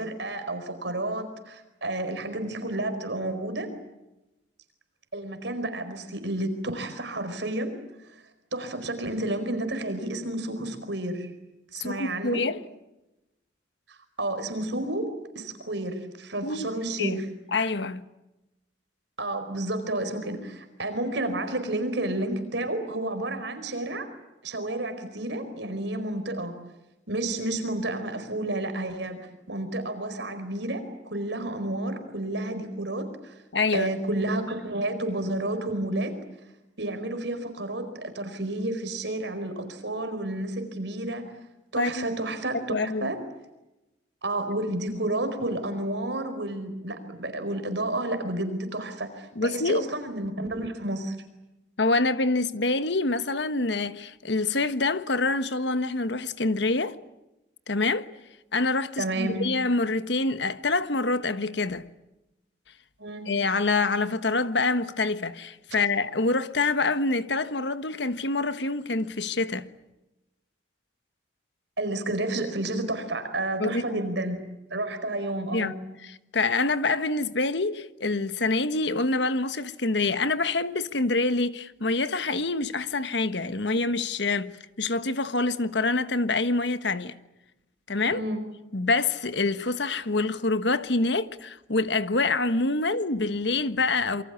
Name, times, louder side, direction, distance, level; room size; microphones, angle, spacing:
voice 1, 0.0-3.7 5.1-7.7 8.5-11.3 11.7-12.4 13.9-17.3 19.2-24.1 24.4-26.5 27.1-29.2 29.5-30.8 31.1-33.4 33.7-36.1 36.8-41.2 41.7-43.2 44.2-51.2 59.0-59.5 63.0-63.3 71.8-74.4 74.7-75.8 88.1-88.4, right 1 dB, 70° right, 4.8 m, -31 dB
voice 2, 11.8-12.6 16.4-16.7 17.0-17.2 17.5-18.0 33.5-33.9 41.8-42.1 42.7-43.1 49.4-49.8 51.8-57.0 57.7-58.1 58.5-61.9 63.2-69.7 73.6-74.0 75.5-75.7 76.3-84.5 84.8-87.1 87.9-88.2 88.7-94.2, left 3 dB, 70° left, 1.3 m, -26 dB
27.5 x 24.0 x 8.4 m
head